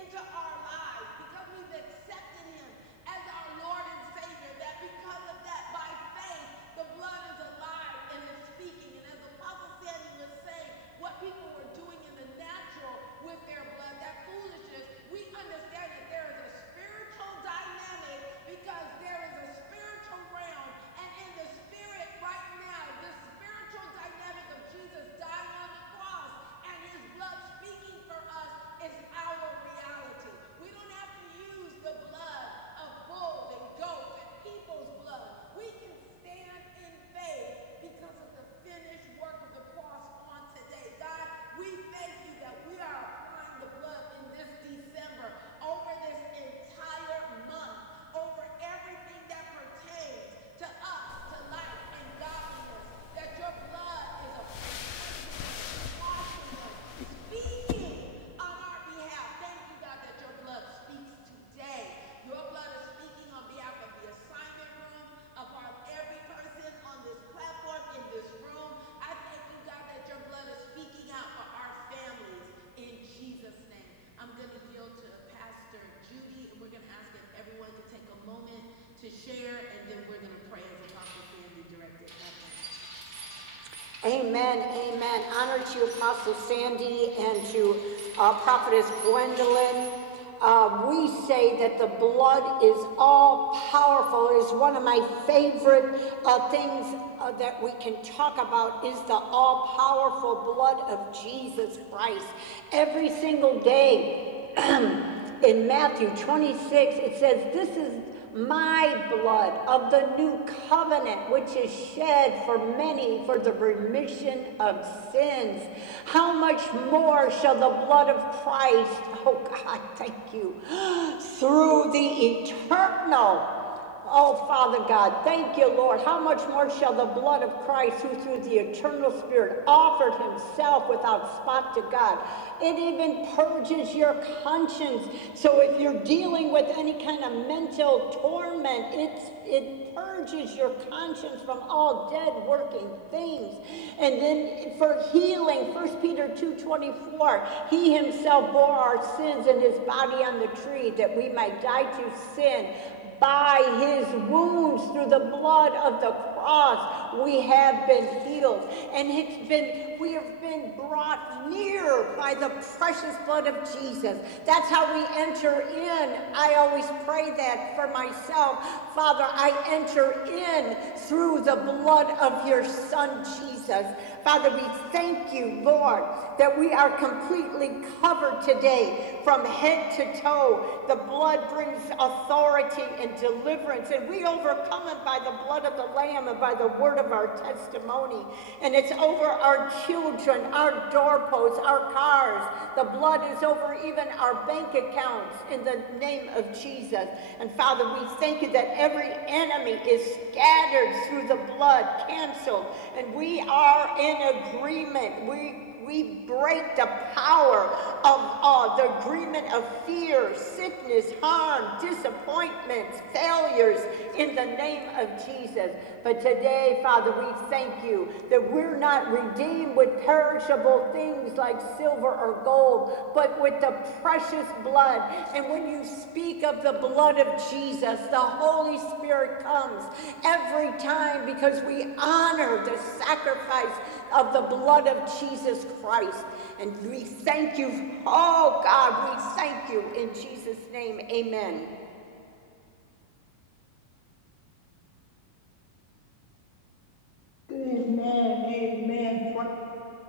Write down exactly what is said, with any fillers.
into our lives, because we've accepted him as our Lord and Savior, that because of that, by faith, the blood is alive and it's speaking. And as Apostle Sandy was saying, what people were doing in the natural with their blood, that foolishness, we understand that there is a spiritual dynamic, because there is a spiritual realm, and in the spirit right now, the spiritual dynamic of Jesus dying on the cross and his blood speaking for us is our reality. We don't have to use the blood of bulls and goats and people's blood. We can stand in faith because of the finished work of the cross on today. God, we thank you that we are applying the blood in this December, over this entire month, over everything that pertains to us, to life and godliness, that your blood is a awesome, speaking on our behalf. Thank you, God, that your blood speaks today. Your blood is speaking on behalf of the assignment room, upon every person on this platform, in this room. I thank you, God, that your blood is speaking out for our families in Jesus' name. I'm going to yield to Pastor Judy, and we're going to ask if everyone can take a moment to share, and then we're going to pray as Apostle Sandy directed. Amen, amen. Honor to Apostle Sandy and to uh, Prophetess Gwendolyn. Uh, we say that the blood is all powerful. It is one of my favorite uh, things uh, that we can talk about, is the all powerful blood of Jesus Christ. Every single day in Matthew twenty-six, it says, this is my blood of the new covenant, which is shed for many for the remission of sins. How much more shall the blood of Christ, oh God, thank you, through the eternal, oh Father God, thank you, Lord, how much more shall the blood of Christ, who through the eternal Spirit offered himself without spot to God, it even purges your conscience. So if you're dealing with any kind of mental torment, it's, it purges your conscience from all dead working things. And then for healing, First Peter two twenty-four, he himself bore our sins in his body on the tree, that we might die to sin. By his wounds, through the blood of the cross, we have been healed. And it's been, we have been brought near by the precious blood of Jesus. That's how we enter in. I always pray that for myself. Father, I enter in through the blood of your Son, Jesus. Father, we thank you, Lord, that we are completely covered today from head to toe. The blood brings authority and deliverance, and we overcome it by the blood of the Lamb and by the word of our testimony. And it's over our children, our doorposts, our cars. The blood is over even our bank accounts in the name of Jesus. And Father, we thank you that every enemy is scattered through the blood, canceled, and we are in agreement. We We break the power of uh, the agreement of fear, sickness, harm, disappointments, failures in the name of Jesus. But today, Father, we thank you that we're not redeemed with perishable things like silver or gold, but with the precious blood. And when you speak of the blood of Jesus, the Holy Spirit comes every time, because we honor the sacrifice of the blood of Jesus Christ. And we thank you. Oh God, we thank you in Jesus' name. Amen. Amen. Amen.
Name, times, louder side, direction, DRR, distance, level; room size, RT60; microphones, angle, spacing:
voice 1, 0.0-36.0 36.2-37.5 37.8-82.6, right 3 dB, 65° right, -2 dB, 2.0 m, -43 dB
sound 1, 51.1-57.7, left 7 dB, 85° left, 2.4 m, -41 dB
sound 2, 80.8-81.2 82.1-84.0 84.8-86.4 87.1-89.9, right 3 dB, 30° right, 1.6 m, -44 dB
voice 2, 84.0-89.9 90.4-104.1 104.5-105.0 105.4-108.0 108.3-114.8 115.1-123.4 124.0-139.1 139.4-139.7 140.0-176.1 176.4-241.7, right 9 dB, 85° right, 7 dB, 2.4 m, -24 dB
voice 3, 247.5-249.4, left 2 dB, 65° left, -1 dB, 2.4 m, -27 dB
14.5 x 6.1 x 8.5 m, 2.7 s
omnidirectional pair, 4.1 m